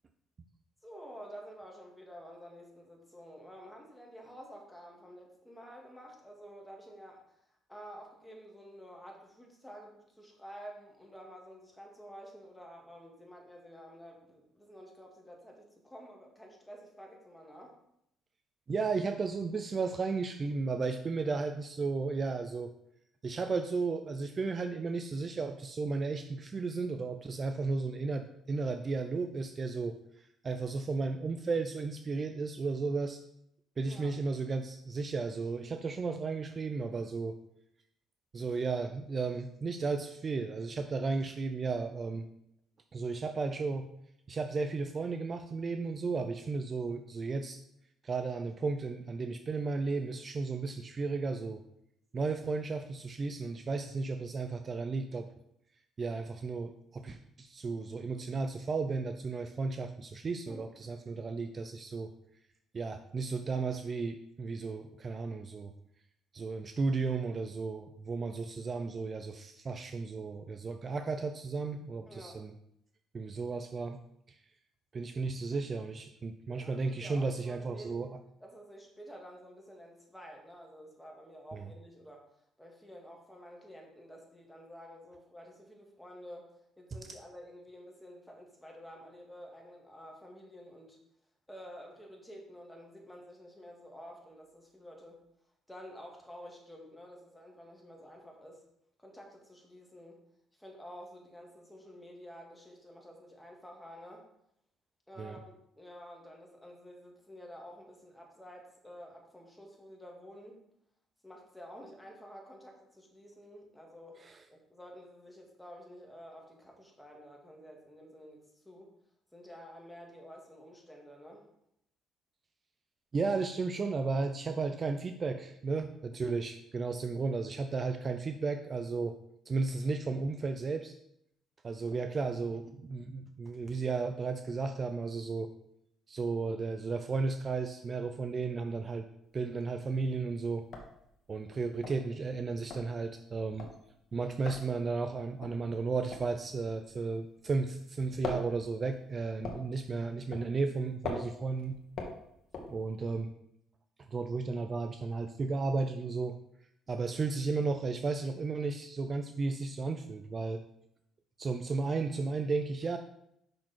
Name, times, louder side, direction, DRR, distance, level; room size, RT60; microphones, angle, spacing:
voice 1, 0.8-17.7 33.9-34.1 60.5-60.7 72.1-72.4 76.5-78.1 78.4-82.2 82.6-86.5 86.8-91.0 91.5-95.2 95.7-98.6 99.0-100.2 100.5-104.3 105.1-110.6 111.2-114.2 114.5-118.9 119.3-121.5, equal, 5° left, 0 dB, 2.2 m, -50 dB
voice 2, 18.7-22.7 23.2-33.2 33.8-37.4 38.3-42.3 42.9-43.9 44.3-47.6 48.0-51.6 52.1-55.3 56.0-62.1 62.7-65.7 66.3-72.5 73.1-74.0 74.3-74.4 74.9-78.1 81.5-81.6 105.2-105.4 114.2-114.4 123.1-129.1 129.5-130.9 131.6-135.5 136.1-139.1 139.3-140.7 141.3-143.7 144.1-151.8 152.7-153.3 154.1-156.4 156.9-160.6 161.4-163.0, right 4 dB, 40° right, 7 dB, 0.5 m, -34 dB
sound 1, 139.3-139.9 140.2-140.3 140.6-147.6 147.9-153.2, left 3 dB, 60° left, 1.6 m, -42 dB
6.4 x 5.8 x 4.4 m, 0.75 s
cardioid pair, 80°, 0 cm